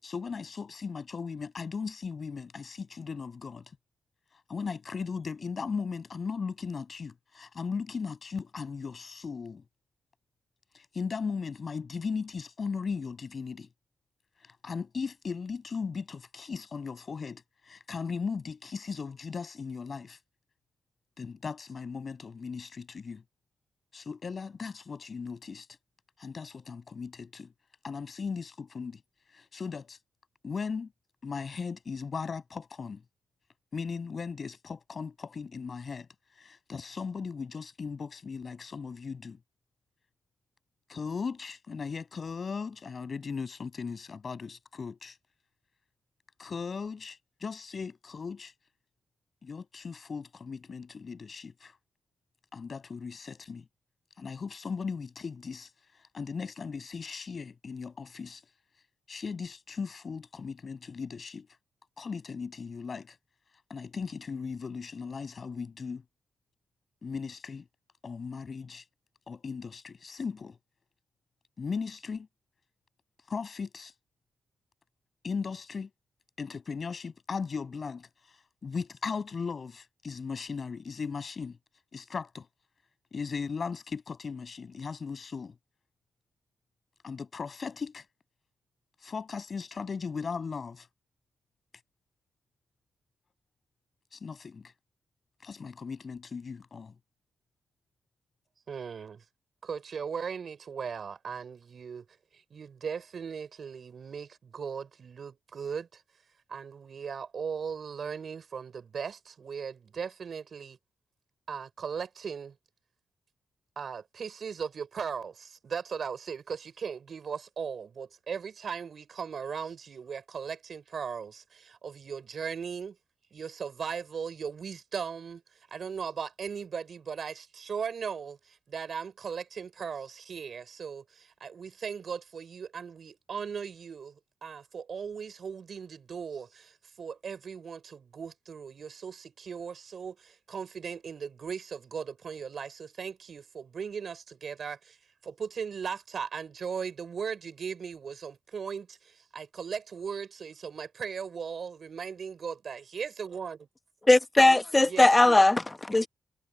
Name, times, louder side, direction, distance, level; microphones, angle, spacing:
voice 1, 0.0-3.6 4.5-9.6 10.7-13.7 14.6-20.2 21.2-23.2 23.9-25.7 26.2-27.5 27.8-29.0 29.3-30.0 30.4-30.9 31.2-33.0 33.7-36.1 36.4-39.4 40.9-45.2 46.4-48.5 49.4-51.7 52.5-53.6 54.2-55.7 56.1-58.4 59.1-61.5 62.0-63.2 63.7-66.0 67.0-67.6 68.0-68.8 69.3-70.6 71.6-72.3 73.3-73.9 75.2-75.9 76.4-78.1 78.6-81.6 81.9-82.5 83.1-85.5 87.0-88.0 89.0-90.9 94.1-94.7 95.4-96.9, left 5 dB, 50° left, 6.8 m, -37 dB
voice 2, 98.7-99.2 99.6-102.1 102.3-106.0 106.5-110.8 111.5-112.5 113.8-123.0 123.3-145.0 145.2-153.7 154.9-155.5, right 6 dB, 60° right, 5.6 m, -38 dB
voice 3, 154.1-156.1, left 2 dB, 20° left, 1.1 m, -20 dB
cardioid pair, 80°, 0 cm